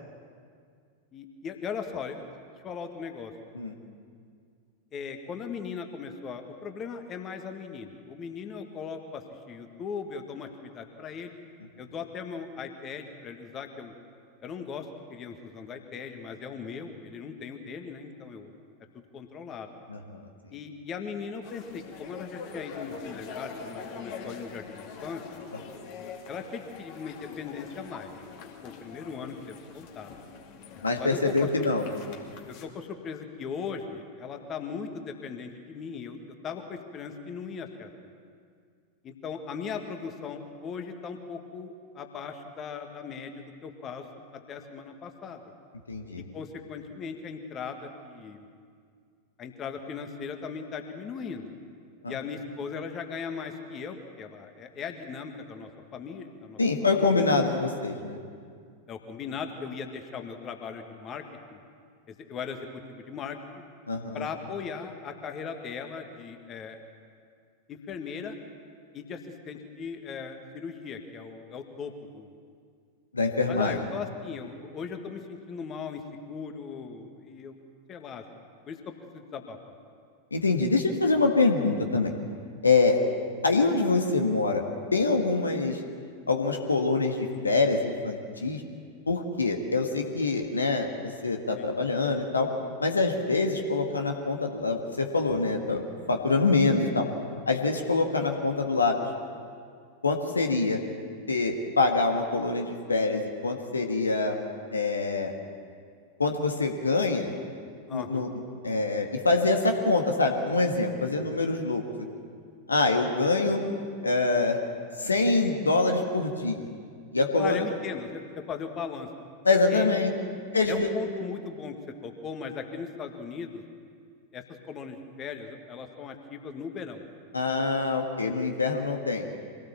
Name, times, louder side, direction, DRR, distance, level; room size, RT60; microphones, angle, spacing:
voice 1, 1.1-2.2 2.6-3.3 4.9-11.3 11.8-13.9 14.4-14.9 15.1-18.5 19.1-19.7 20.5-25.4 26.3-28.3 28.6-30.1 31.0-31.5 32.5-36.2 36.4-37.9 39.0-44.1 44.3-45.4 46.3-48.4 49.4-51.5 52.1-56.6 56.9-57.3 58.9-61.2 61.5-61.6 62.1-63.4 64.1-66.8 67.7-68.4 68.9-69.2 69.5-72.3 73.5-77.5 77.9-78.2 78.7-79.6 91.6-91.7 107.9-108.3 117.4-119.1 119.7-119.9 120.7-121.8 122.0-123.6 124.3-127.1, left 6 dB, 30° left, 5 dB, 1.9 m, -38 dB
sound 1, 21.4-32.7, left 5 dB, 45° left, 2.6 m, -44 dB
voice 2, 30.8-31.9 45.9-46.2 52.0-52.1 56.6-58.2 63.9-64.2 73.1-73.8 80.3-82.1 82.6-83.0 83.4-84.6 84.9-85.8 86.3-88.6 89.1-90.9 91.2-92.5 92.8-95.8 96.1-97.1 97.5-99.0 100.0-100.8 101.3-104.4 104.7-105.3 106.2-107.3 107.9-108.3 108.6-112.0 112.7-113.6 114.0-114.6 115.0-116.7 117.1-117.6 119.4-120.1 120.5-120.9 127.3-129.3, left 3 dB, 75° left, 3 dB, 1.6 m, -25 dB
24.5 x 18.0 x 7.2 m, 2.2 s
figure-of-eight pair, 90°, 0 cm